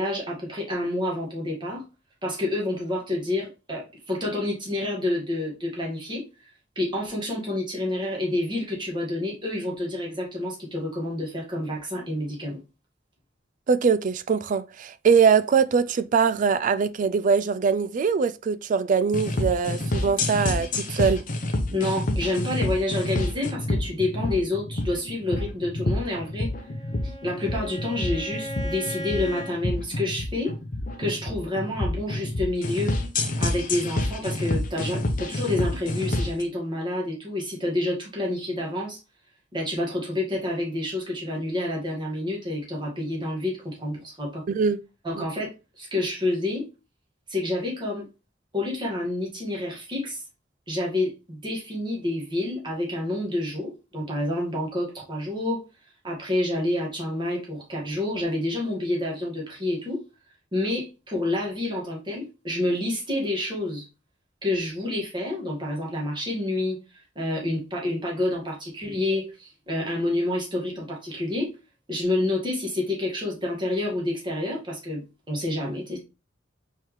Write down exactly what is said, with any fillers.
à peu près un mois avant ton départ, parce qu'eux vont pouvoir te dire, il euh, faut que tu aies ton itinéraire de, de, de planifier, puis en fonction de ton itinéraire et des villes que tu vas donner, eux, ils vont te dire exactement ce qu'ils te recommandent de faire comme vaccin et médicaments. Ok, ok, je comprends. Et euh, quoi, toi, tu pars euh, avec euh, des voyages organisés ou est-ce que tu organises euh, souvent ça euh, toute seule? Non, j'aime pas les voyages organisés parce que tu dépends des autres, tu dois suivre le rythme de tout le monde et en vrai, la plupart du temps, j'ai juste décidé le matin même. Ce que je fais, que je trouve vraiment un bon juste milieu avec des enfants parce que tu as toujours des imprévus si jamais ils tombent malades et tout. Et si tu as déjà tout planifié d'avance, ben, tu vas te retrouver peut-être avec des choses que tu vas annuler à la dernière minute et que tu auras payé dans le vide qu'on ne te remboursera pas. Mhm. Donc en fait, ce que je faisais, c'est que j'avais comme, au lieu de faire un itinéraire fixe, j'avais défini des villes avec un nombre de jours. Donc par exemple, Bangkok, trois jours. Après, j'allais à Chiang Mai pour quatre jours. J'avais déjà mon billet d'avion de prix et tout. Mais pour la ville en tant que telle, je me listais des choses que je voulais faire. Donc par exemple, un marché de nuit, euh, une, pa- une pagode en particulier, euh, un monument historique en particulier. Je me le notais si c'était quelque chose d'intérieur ou d'extérieur parce qu'on ne sait jamais. Tu sais.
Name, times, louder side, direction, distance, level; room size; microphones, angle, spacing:
voice 1, 0.0-1.8 2.2-6.2 6.7-12.6 21.7-26.5 27.0-30.5 31.0-32.9 33.4-39.0 39.5-44.4 45.0-45.5 45.8-46.7 47.3-48.0 48.5-50.2 50.7-55.6 56.0-60.0 60.5-63.8 64.4-66.8 67.1-71.5 71.9-75.0 75.3-76.0, left 1 dB, 25° right, 1.7 m, -28 dB
voice 2, 13.7-21.2 44.5-44.8 45.2-45.3, right 6 dB, 45° right, 0.3 m, -22 dB
sound 1, 19.1-36.4, left 2 dB, 45° left, 0.8 m, -28 dB
Bowed string instrument, 26.4-29.6, left 1 dB, 25° left, 1.6 m, -37 dB
4.5 x 3.6 x 3.1 m
head